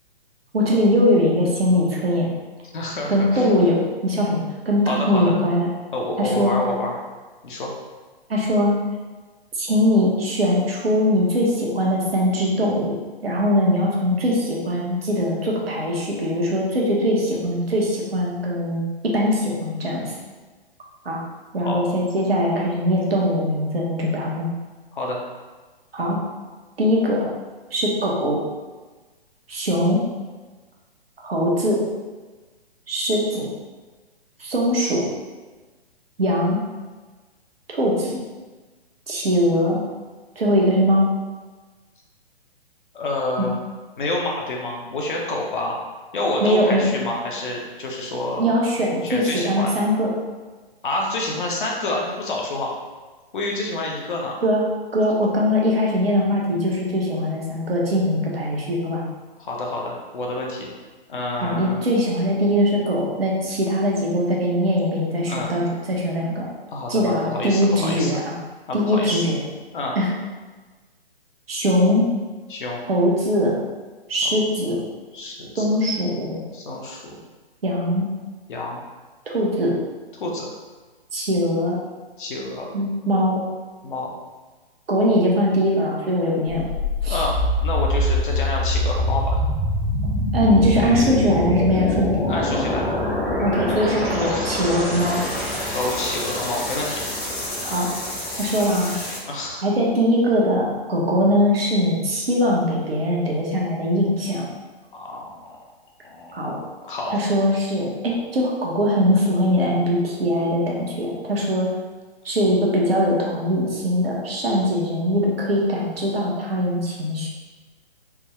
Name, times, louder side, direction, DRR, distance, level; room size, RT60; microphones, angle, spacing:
voice 1, 0.5-2.3 3.1-3.8 4.0-4.4 4.6-5.7 6.2-6.6 8.3-8.8 9.6-13.0 13.2-20.1 21.0-21.2 21.5-24.5 25.9-26.2 26.8-27.3 27.7-28.4 29.5-30.0 31.2-31.8 32.9-33.5 34.4-35.1 36.2-36.6 37.7-38.2 39.1-39.8 40.4-41.1 43.4-43.5 46.4-46.9 48.4-50.1 54.4-54.6 54.9-59.0 61.4-66.5 66.9-68.2 68.7-69.4 70.0-70.1 71.5-72.1 72.9-73.6 74.1-74.8 75.6-76.4 77.6-78.0 79.3-79.8 81.1-81.8 82.7-83.4 84.9-86.7 87.0-87.2 90.3-92.3 93.4-95.2 97.6-97.9 98.4-98.9 99.6-104.4 106.3-106.6 107.1-111.7 112.2-117.3, equal, 70° right, -3 dB, 0.9 m, -21 dB
voice 2, 2.7-3.5 4.9-5.3 5.9-7.0 7.4-7.7 21.6-21.9 24.9-25.2 42.9-43.6 44.0-45.8 46.1-48.4 49.0-49.7 50.8-52.7 53.3-54.4 59.4-60.7 61.1-61.8 65.3-65.5 66.7-68.2 68.7-69.2 69.7-70.0 72.5-72.8 75.1-75.7 76.5-77.2 78.5-78.8 80.2-80.5 82.2-82.7 83.8-84.1 87.1-87.3 87.6-89.4 92.3-92.9 95.7-97.0 99.2-99.6 104.9-105.5 106.0-107.2, left 2 dB, 55° left, -1 dB, 0.7 m, -28 dB
sound 1, 86.5-99.2, left 1 dB, 15° left, 0.4 m, -24 dB
3.4 x 2.2 x 3.1 m, 1.3 s
figure-of-eight pair, 125°, 31 cm